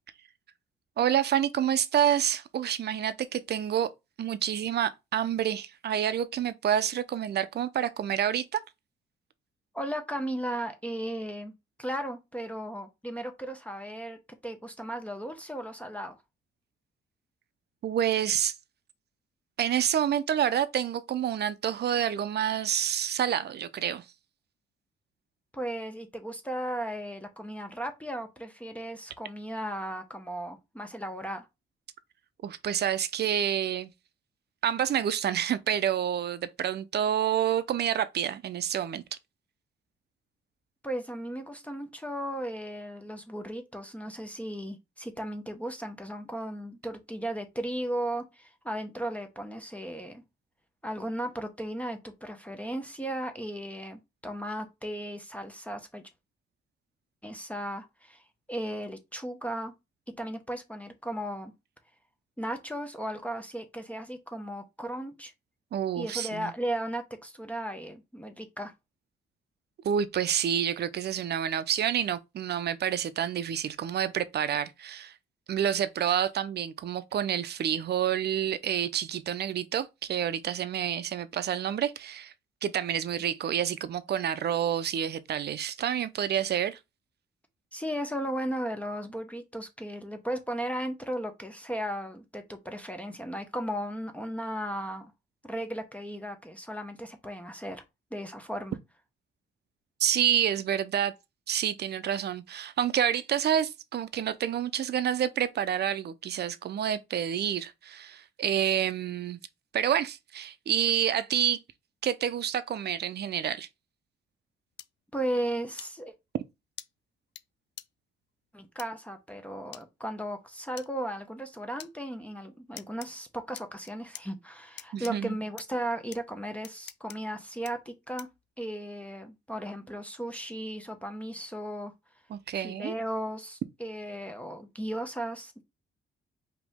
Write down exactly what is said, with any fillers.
Hola Fanny, ¿cómo estás? Uy, imagínate que tengo muchísima hambre. ¿Hay algo que me puedas recomendar como para comer ahorita? Hola Camila, eh, claro, pero primero quiero saber qué te gusta más, lo dulce o lo salado. Pues en este momento la verdad tengo como un antojo de algo más salado, yo creo. Pues, ¿y te gusta eh, la comida rápida o prefieres comida como más elaborada? Uf, pues sabes que ambas me gustan, pero de pronto comida rápida en este momento. Pues a mí me gustan mucho eh, los burritos, no sé si, si también te gustan, que son con tortilla de trigo, adentro le pones eh, alguna proteína de tu preferencia, eh, tomate, salsas, mayonesa, eh, lechuga y también le puedes poner como nachos o algo así que sea así como crunch y Uf, eso le da, sí. le da una textura eh, muy rica. Uy, pues sí, yo creo que esa es una buena opción y no, no me parece tan difícil como de preparar. Los he probado también como con el frijol eh, chiquito negrito, que ahorita se me, se me pasa el nombre, que también es muy rico, y así como con arroz y vegetales. También podría ser. Sí, eso es lo bueno de los burritos, que le puedes poner adentro lo que sea de tu preferencia, no hay como un- una regla que diga que solamente se pueden hacer de esa forma. Sí, es verdad. Sí, tienes razón. Aunque ahorita, sabes, como que no tengo muchas ganas de preparar algo, quizás como de pedir. Em, pero bueno, ¿y a ti qué te gusta comer en general? Pues mi casa, pero cuando salgo a algún restaurante, en, en al- algunas pocas ocasiones, lo que me gusta ir a comer es comida asiática, eh, por ejemplo, sushi, sopa miso, Ok. fideos eh, o gyozas.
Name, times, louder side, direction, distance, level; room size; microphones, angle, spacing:
voice 1, 1.0-3.9 4.2-8.6 17.8-18.5 19.6-24.1 32.4-33.9 34.6-39.0 65.7-66.5 69.8-75.1 75.5-82.3 82.6-86.8 100.0-101.1 101.5-109.4 109.7-111.6 112.0-113.7 124.9-125.4 132.3-132.9, right 9 dB, 55° right, 0.6 m, -28 dB
voice 2, 9.7-11.5 11.8-16.2 25.5-31.5 40.8-50.2 50.8-56.0 57.2-58.2 58.5-59.7 60.2-61.5 62.4-65.3 65.9-68.7 87.7-95.1 95.4-97.8 98.1-98.7 115.1-116.1 118.5-128.3 128.6-131.9 132.5-135.6, right 1 dB, 5° left, 0.9 m, -36 dB
sound 1, 114.8-114.9 115.8-115.9 116.8-116.9 117.4-117.5 117.8-117.9 118.8-118.9 119.7-119.8 120.8-120.9 121.8-121.9 122.8-123.1 123.5-124.2 124.8-125.1 125.6-125.7 126.1-126.2 126.6-127.2 127.6-127.7 128.2-128.4, left 12 dB, 60° left, 0.5 m, -44 dB
5.0 x 3.0 x 3.5 m
cardioid pair, 90°, 20 cm